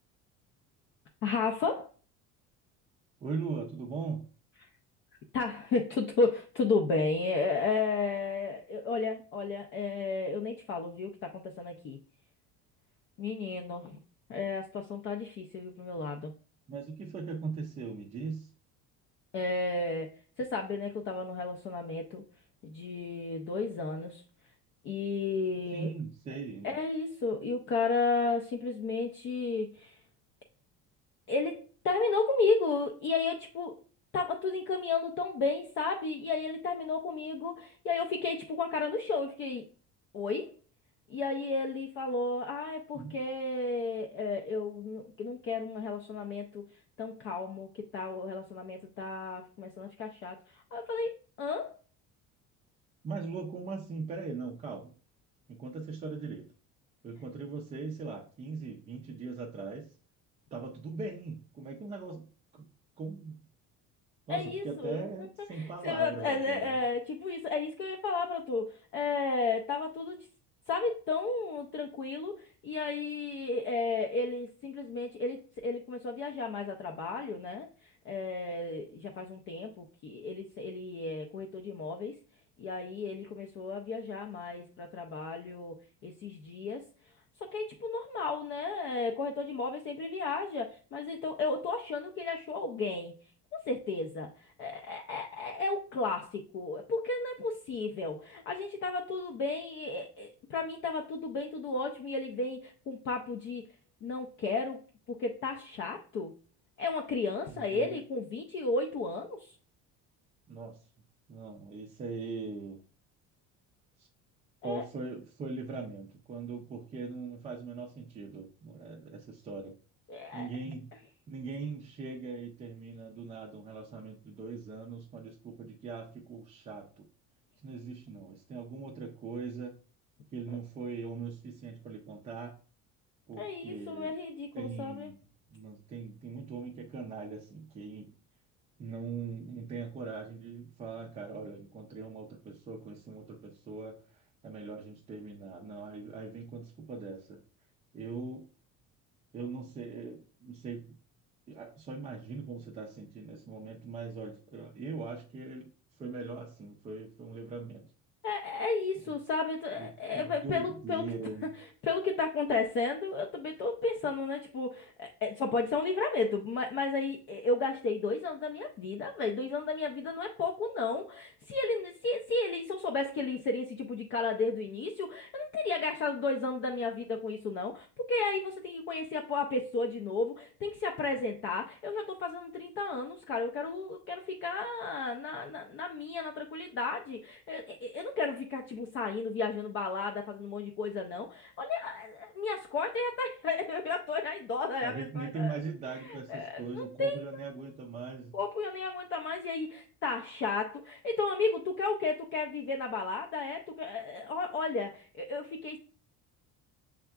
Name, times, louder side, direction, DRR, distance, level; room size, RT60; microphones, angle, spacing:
voice 1, 1.2-1.9 5.3-12.0 13.2-14.0 14.3-16.3 19.3-20.1 20.4-22.2 22.6-24.2 24.8-25.9 26.6-30.0 31.3-33.7 34.1-39.6 40.1-40.5 41.1-46.6 47.0-51.1 51.4-51.8 64.3-65.1 65.5-70.3 70.7-82.2 82.6-85.8 86.0-86.8 87.4-93.1 93.5-103.7 104.0-104.8 105.1-106.3 106.8-109.5 114.6-114.8 120.1-120.5 133.4-135.1 158.2-161.1 161.6-195.5 195.9-197.3 198.3-205.8, left 3 dB, 40° left, 4 dB, 0.4 m, -33 dB
voice 2, 3.2-4.2 16.7-18.5 25.7-26.8 42.9-43.2 53.0-54.9 55.5-56.5 57.0-59.9 60.5-62.3 62.5-62.7 63.0-63.4 64.3-66.8 107.5-108.0 110.5-110.8 111.3-112.8 114.0-114.1 114.6-119.7 120.3-120.9 121.3-127.1 127.6-129.8 130.3-132.6 133.3-134.1 134.5-135.2 135.5-138.1 138.8-147.4 147.9-148.5 149.3-150.9 151.5-155.7 156.0-157.9 159.0-159.1 159.7-159.9 160.1-161.5 194.8-198.4, right 4 dB, 20° right, -1 dB, 0.4 m, -40 dB
6.7 x 3.5 x 2.3 m, 0.39 s
cardioid pair, 175°, 31 cm